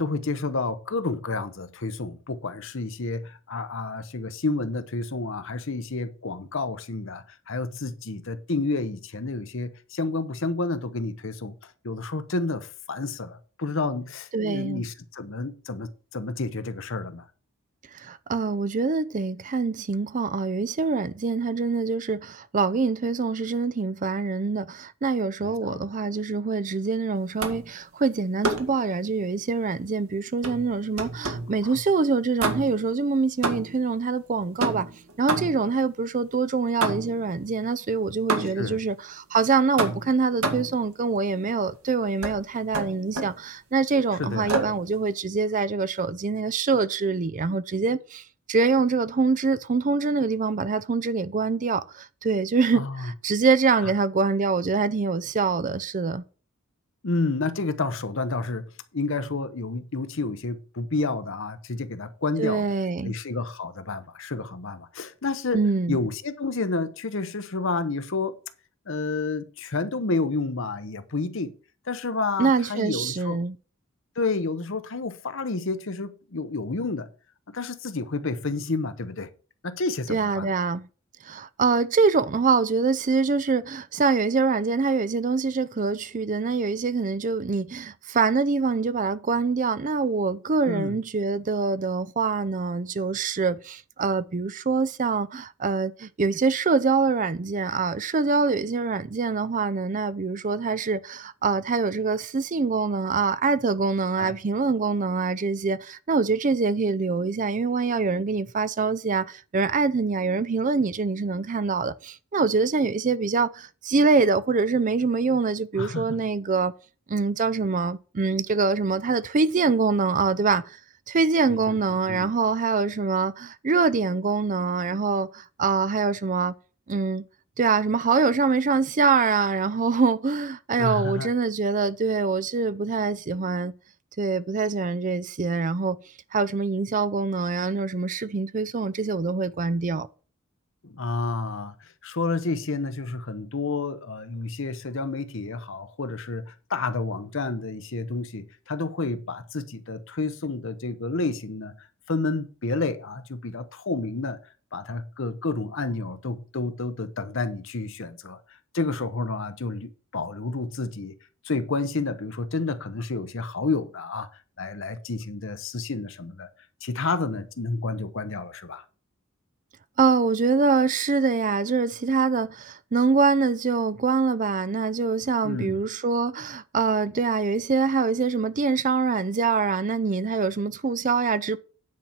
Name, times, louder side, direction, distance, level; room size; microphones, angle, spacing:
voice 1, 0.0-11.6 11.8-17.2 25.4-25.8 31.6-31.7 38.4-38.8 44.2-44.5 52.7-53.1 53.8-53.9 57.0-62.7 63.0-65.6 65.9-68.4 68.9-71.5 71.9-73.4 74.2-77.1 77.5-79.3 79.6-80.5 90.7-91.0 104.2-104.3 115.8-116.2 121.5-121.8 122.1-122.3 130.8-131.3 140.8-141.7 142.0-151.7 152.1-154.4 154.7-158.4 158.7-161.1 161.4-164.3 164.6-166.5 166.8-168.8 175.4-175.8, left 3 dB, 60° left, 0.9 m, -30 dB
voice 2, 14.3-14.8 17.9-34.9 35.2-48.2 48.5-56.2 62.4-63.1 65.5-66.0 72.4-73.6 80.1-80.9 81.2-116.7 117.1-120.8 121.1-126.5 126.9-127.3 127.6-133.8 134.2-136.0 136.3-140.1 170.0-181.6, right 4 dB, 35° right, 0.5 m, -24 dB
Switches Flipped Clicky, 27.4-27.8 28.4-28.8 30.4-31.6 32.4-32.9 33.4-33.9 34.6-35.8 36.8-37.3 38.3-38.8 39.8-40.8 42.2-42.4 42.7-43.4 44.5-44.8, right 2 dB, 90° right, 1.7 m, -28 dB
9.7 x 4.4 x 7.1 m
head